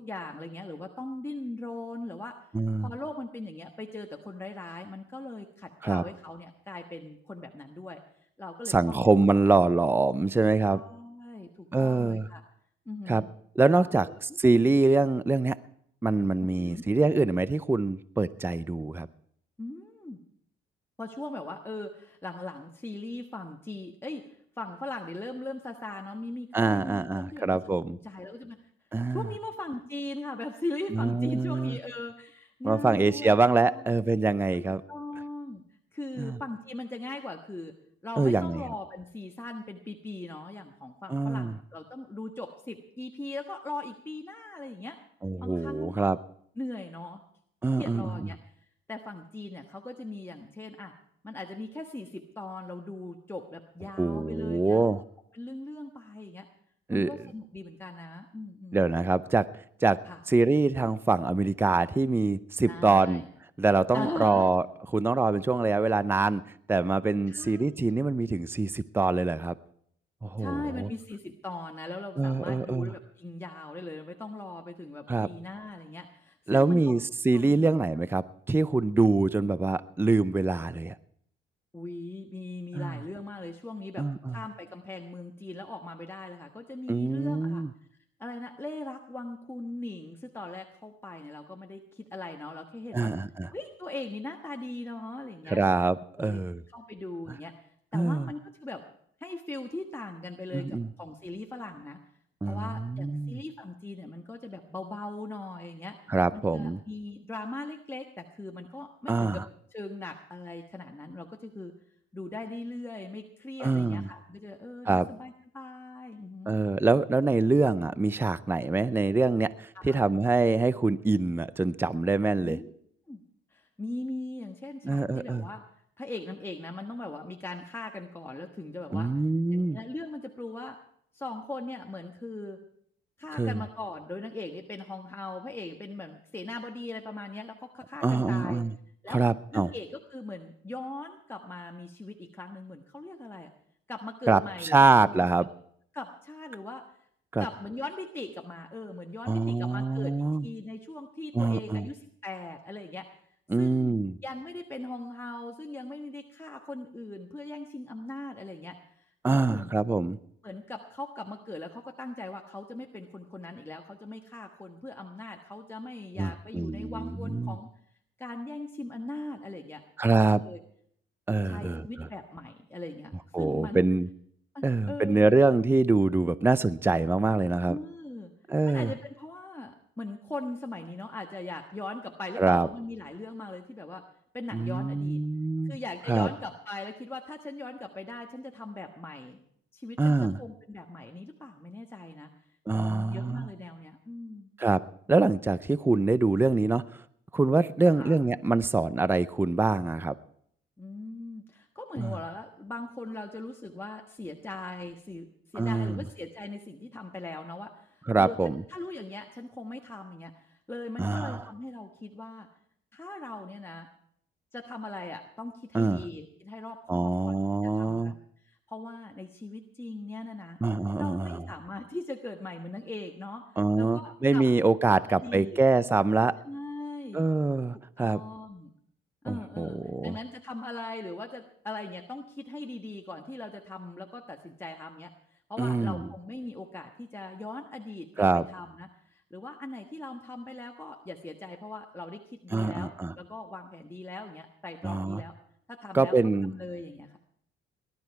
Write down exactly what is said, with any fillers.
อย่าง อะไรเงี้ย หรือว่าต้องดิ้นรน หรือว่าอืม พอโลกมันเป็นอย่างเงี้ย ไปเจอแต่คนร้าย ๆ มันก็เลยขัดเกลคราัให้บ เขาเนี่ยกลายเป็นคนแบบนั้นด้วย เราก็เลยสังคมต้องแบบ มันหล่อหลอม ใช่ไหมครับ? ใช่ ถูกเอต้องอ เลยค่ะ อือฮึ ครับ แล้วนอกจาก ซ ซีรีส์เรื่อง เรื่องเนี้ย มัน มันมอือฮีึ ซีรีส์เรื่องอื่นอีกไหมที่คุณเปิดใจดูครับ? อืม พอช่วงแบบว่า เออ หลัง ๆ ซีรีส์ฝั่งจี เอ๊ย ฝั่งฝรั่งเนี่ยเริ่ม เริ่มซา ๆ เนาะ มี มีอเข้ามา มีเข้าา มาทๆ ี่ๆ ครแบบับผม สนใจ แล้วก็จะมา อช่วงนี้า มาฝั่งจีนค่ะ แบบซีรีส์อฝั่งจีนช่วงนี้ า เออ น่มาาฝั่งเดอูช บ้างแล้ว เออ เป็นยังไงครับ? ถูกต้อง คืออา ฝั่งจีนมันจะง่ายกว่า คือเราเออ ยังไงไม่ต้องรอครับ? เป็นซีซันเป็นปี ๆ เนาะ อย่างของฝั่งฝรั่งเนี่ย เออ เราต้องดูจบ สิบ อีพี แล้วก็รออีกปีหน้า อะไรอย่างเงี้ย โอ้โบฮ างครั้งมันก็ครับ เหนื่อยเนาะ เอขี้เกียจรอ อย่างเงอ ี้ย ๆ ๆ แต่ฝั่งจีนเนี่ยเขาก็จะมี อย่างเช่น อะ มันอาจจะมีแค่ สี่สิบ ตอน เราดูจบแบบยโอ้าวไปเลย อย่างเงี้ย แล้วก็โฮ บอกเป็นเรื่อง ๆ ไป อย่างเงี้ย อมันก็สื นุกดีเหมือนกันนะ อืเดม ี๋ยวๆ นะครับ จาก จากค่ะ ซีรีส์ทางฝั่งอเมริกาที่มี สิใชบ ่ ตอน แต่เราตเ้องรอ ออ คุณต้องรอเป็นช่วงระยะเวลานาน แต่มาเป็นใชซีรี่ ส์จีนนี่มันมีถึง สี่สิบ ตอนเลยเหรอครับ? โอ้โฮ ใช่ มันมี สี่สิบ ตอนนะ แล้วเราเอสามารถดูอ ๆ ๆ ได้แบบยิงยาวได้เลย ไม่ต้องรอไปถึงแบบครปัีบ หน้า อะไรเงี้ย ซแลึ้่งมันกวมี็ ซีรีส์เรื่องไหนไหมครับที่คุณดูจนแบบว่าลืมเวลาเลยอะ? อุ๊ย มี มีหลายเรื่องมากเลย ช่วงนี้แบอา บขเออ ้ามไปกำแพงเมืองจีนแล้วออกมาไม่ได้เลยค่ะ ก็จะมีอืเรื่อง อ่า ม อะไรนะ เล่ห์รักวังคุณหนิง ซึ่งตอนแรกเข้าไปเนี่ยเราก็ไม่ได้คิดอะไรเนาะ เราแค่เห็นอว่า า เฮๆ ๆ ้ย ตัวเอกนี่หน้าตาดีเนาะ อะไรอย่างเงคี้ย รับ ก็เอเลยอ เข้าไปดู อย่างเงี้ย แตเ่ว่ามันออ ก็คือแบบให้ฟีลที่ต่างกันไปเลอืยกับม ๆ ของซีรีส์ฝรั่งนะ อเืพราะว่าอย่างซีรีม ส์ฝั่งจีนเนี่ยมันก็จะแบบเบา ๆ หน่อย อย่างเงี้ย มันจะครับผม มี drama เล็ก ๆ แต่คือมันก็ไม่อถึงกับา เชิงหนักอะไรขนาดนั้น เราก็จะคือดูได้เรื่อย ๆ ไม่เครียด อะไรอย่างเงี้ยค่ะ มันก็จะ เออ ดูสครับ บาย ๆ อือฮึ เออ แล้ว แล้วในเรื่องอะมีฉากไหนไหมในเรื่องเนี้ยคที่่ะ ทำให้ ให้คุณอินอะจนจำได้แม่นอืเลย? ม มี ๆ อย่างเช่น เอฉากที่แบอ ๆ ๆ บว่าพระเอกนางเอกนะ มันต้องแบบว่ามีการฆ่ากันก่อน แล้วถึงจะแบบอืว่า อย่างเงี้ย ม เรื่องมันจะปูว่า สอง คนเนี่ยเหมือนคือฆ่าคกันมาือ ก่อน โดยนางเอกเนี่ยเป็นฮองเฮา พระเอกเป็นเหมือนเสนาบดี อะไรประมาณเนี้ย แล้วก็ฆ่า เออ ๆ กันตาย แลๆ ้วครับ นอ้างว เอกก็คือเหมือนย้อนกลับมามีชีวิตอีกครั้งหนึ่ง เหมือนเขาเรียกอะไรอะ กลับมาเกกิดลับใหม่ ชหรือ าติเหรอครหรือับ? แบบกลับชาติ หรือว่ากลกลัับ บเหมือนย้อนมิติกลับมา เออ เหมือนย้อนอ๋อ มิติกลับมาเกิดอีกทีในช่วงที่เอตัวเองอ อายุ ๆ สิบแปด อะไรอย่างเงี้ย อืซึ่งม ยังไม่ได้เป็นฮองเฮา ซึ่งยังไม่ได้ฆ่าคนอื่นเพื่อแย่งชิงอำนาจ อะไรอย่างเงี้ย อแลา ้วเหมือน ครับผม เหมือนกับเขากลับมาเกิด แล้วเขาก็ตั้งใจว่าเขาจะไม่เป็นคนคนนั้นอีกแล้ว เขาจะไม่ฆ่าคนเพื่ออำนาจ เขาจะไม่ออยากไปอื้อฮอยู่ในวังวนขอืงอ การแย่งชิงอำนาจ อะไรอย่างเงี้ย ครเขาับ ก็เลยเอใช้ชีวิตอ ๆ ๆ แบบใหม่ อะไรอย่างเงี้ย โอ้โฮ ซึ่งมัน เป็น มัน เออ เอเป็นเนื้ออ เรื่องที่ดู ดูแบบน่าสนใจมาก ๆ เลยนะคเอรับ อ เออ มันอาจจะเป็นเพราะว่าเหมือนคนสมัยนี้เนาะ อาจจะอยากย้อนกลับไปหรคือเปลร่า ัเพบ ราะมันมีหลายเรื่องมากเลยที่แบบว่าเป็นหนัอืงย้อนอดีต ม คืออยากจคะรยั้บ อนกลับไปแล้วคิดว่า ถ้าฉันย้อนกลับไปได้ ฉันจะทำแบบใหม่ ชีวิตอฉันจะคา งเป็นแบบใหม่ อันนี้หรือเปล่าไม่แน่ใจนะ อ๋แต่มันเยอะมากอ เลยแนวเนี้ย อืม ครับ แล้วหลังจากที่คุณได้ดูเรื่องนี้เนาะ คุณว่าเรื่อง ค่เรื่องะ เนี้ยมันสอนอะไรคุณบ้างอะครับ? อืม ก็เหมือนหัวเรอาะ แล้วบางคนเราจะรู้สึกว่าเสียใจ สิ เสียดาย หรือว่าเสียใจในสิ่งที่ทำไปแล้วเนาะว่า คเออ ถ้รับผา ม ถ้ารู้อย่างเงี้ย ฉันคงไม่ทำ อย่างเงี้ย เลย มันอก็เลยทา ำให้เราคิดว่า ถ้าเราเนี่ยนะจะทำอะไรอะต้องคิดใหเออ ้ดี คิดให้รอบคอ๋อ อบก่อนที่จะทำอะไร เพราะว่าในชีวิตจริงเนี่ยน่ะนะ เอเราไม่อ สาๆ ๆ ๆ มารถที่จะเกิดใหม่เหมือนนางเอกเนาะ อ๋อ แล้วก็ไม่มีโอกาสกลับไปแก้ซ้ำแล้ว ใช่ เออ ถูกตค้รับ อง เอโอ้โฮ อ ๆ ดังนั้นจะทำอะไร หรือว่าจะอะไรอย่างเงี้ย ต้องคิดให้ดี ๆ ก่อนที่เราจะทำ แล้วก็ตัดสินใจทำ เงี้ย เพราะอืว่าเราคม งไม่มีโอกาสที่จะย้อนอดีตกลคัรบไปับ ทำนะ หรือว่าอันไหนที่เราทำไปแล้วก็อย่าเสียใจ เพราะว่าเราได้คิดอดีแล้ว า ๆ ๆ แล้วก็วางแผนดีแล้ว อย่างเงี้ย ไตร่ตรอ๋อ องดีแล้ว ถ้าทก็ำแล้วเป็น ก็ทำเลย อย่างเงี้ยค่ะ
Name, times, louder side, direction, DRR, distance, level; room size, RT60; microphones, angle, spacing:
voice 1, 0.0-8.0 8.4-9.4 10.7-12.4 12.9-13.3 13.7-14.1 16.4-16.8 19.6-20.2 21.0-28.6 29.1-33.9 34.9-35.6 35.9-37.7 38.0-45.0 45.4-46.1 46.6-47.2 47.8-48.4 48.9-50.9 51.2-54.9 55.3-56.5 56.9-58.8 60.0-60.2 62.7-63.3 63.9-64.5 67.3-67.9 70.4-76.9 77.3-77.7 79.4-79.5 81.7-84.0 84.3-87.6 88.2-93.1 93.5-95.6 96.2-96.4 96.7-97.5 97.9-98.8 99.2-102.0 102.4-106.0 106.3-109.5 109.7-111.7 112.1-116.6 119.7-120.0 122.4-122.8 123.1-123.2 123.5-125.6 126.0-129.1 129.5-130.8 131.1-132.6 133.2-138.6 139.0-139.2 139.5-143.5 143.9-145.3 145.9-146.8 147.4-150.1 150.4-153.1 153.6-153.9 154.2-159.7 160.4-167.7 168.2-169.8 170.1-170.6 171.4-173.8 174.5-175.4 177.6-178.3 178.7-184.0 184.3-185.2 185.6-189.4 189.7-192.3 192.7-194.5 197.8-198.2 200.8-205.3 205.5-208.4 208.7-212.5 212.9-213.9 214.5-217.4 217.6-218.1 218.4-220.6 221.0-224.4 224.8-225.6 226.5-227.3 228.0-228.7 229.2-238.1 238.5-245.3 245.7-246.2 246.4-247.2, left 2 dB, 10° left, 2 dB, 1.3 m, -40 dB
voice 2, 2.5-2.9 5.8-6.0 8.7-10.8 11.7-12.3 13.1-13.2 13.6-14.1 14.4-15.6 16.0-19.1 26.5-28.0 28.9-29.2 30.9-31.8 32.6-34.8 36.2-36.4 38.2-38.6 41.1-41.5 45.2-46.2 47.6-48.3 54.0-55.0 56.9-57.1 58.7-59.5 59.8-60.0 60.3-63.2 63.6-64.7 64.9-66.4 66.7-69.6 70.2-70.9 72.2-72.9 75.1-75.3 76.5-81.0 82.7-83.0 84.0-84.4 86.9-87.7 92.9-93.5 95.5-96.6 97.9-98.3 100.5-100.9 102.4-103.4 106.1-106.8 109.1-109.4 113.6-114.1 114.9-115.1 116.5-122.6 124.8-125.5 128.9-129.8 133.3-133.6 138.0-138.7 139.1-139.7 144.3-145.5 147.3-147.5 149.3-150.5 151.3-151.9 153.5-154.2 159.2-160.2 166.2-167.5 170.0-170.4 171.3-172.1 173.3-174.1 174.6-177.8 178.5-178.9 182.4-182.7 184.5-185.8 186.1-186.3 190.0-190.4 192.7-193.5 194.6-194.8 195.1-197.0 197.3-200.1 202.0-202.2 205.5-206.0 208.1-208.6 211.0-211.4 215.7-216.1 216.9-218.1 220.6-221.4 223.6-226.4 227.1-228.2 229.3-230.2 235.6-236.1 238.2-238.4 242.5-243.1 244.8-245.2 245.9-246.5, right 3 dB, 10° right, 16 dB, 0.5 m, -25 dB
19.0 x 12.0 x 4.6 m, 0.65 s
cardioid pair, 90°, 20 cm